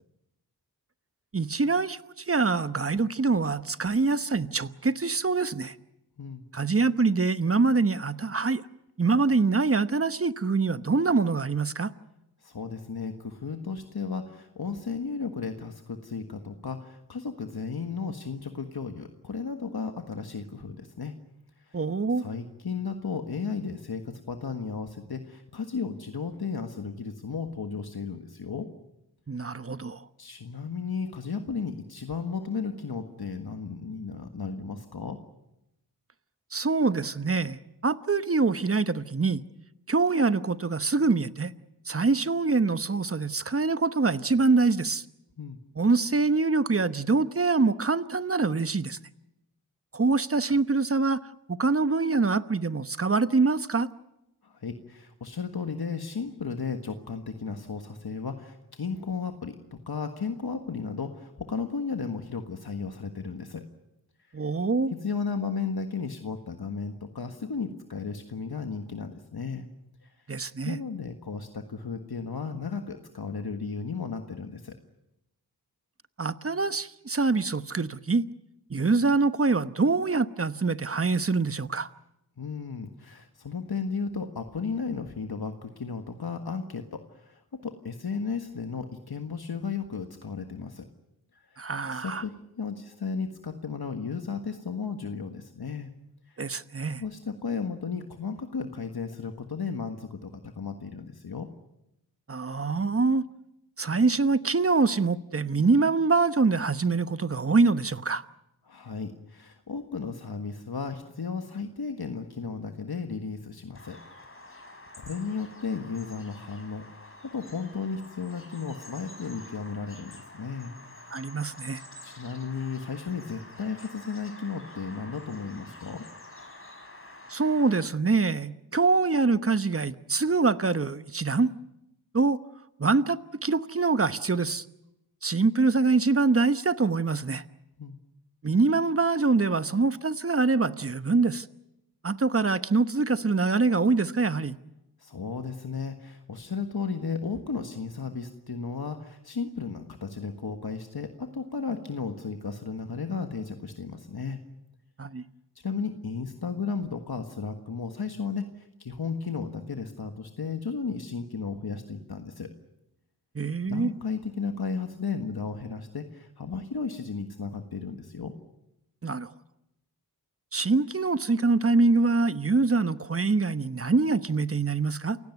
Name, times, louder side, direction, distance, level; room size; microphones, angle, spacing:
voice 1, 1.3-5.7 6.5-8.6 9.0-11.9 21.7-22.2 29.3-30.1 36.5-39.4 39.9-41.5 41.9-45.0 45.8-49.0 49.9-51.2 51.5-53.9 64.3-64.9 70.3-70.8 76.2-78.2 78.7-81.9 91.6-92.2 96.4-97.0 102.3-103.2 103.8-108.2 121.1-121.8 127.3-131.5 132.1-132.4 132.8-134.6 135.2-137.4 138.4-141.5 142.0-144.6 155.0-155.2 163.3-163.9 169.0-169.3 170.5-175.2, right 4 dB, 35° right, 1.0 m, -24 dB
voice 2, 12.4-21.1 21.6-21.8 22.2-28.7 29.5-29.6 30.2-35.2 45.4-45.6 54.4-63.6 64.3-64.4 65.0-69.7 70.0-70.3 70.6-74.8 82.4-90.9 91.3-91.6 91.9-95.9 96.3-96.5 97.0-101.5 108.6-114.0 114.4-114.6 115.0-120.7 122.0-126.0 137.8-138.0 145.0-154.4 155.5-162.5 163.7-168.3, left 5 dB, 70° left, 1.6 m, -34 dB
Bird vocalization bird call bird song, 113.7-127.8, left 2 dB, 35° left, 5.4 m, -48 dB
28.5 x 17.0 x 9.4 m
wide cardioid pair, 55°, 38 cm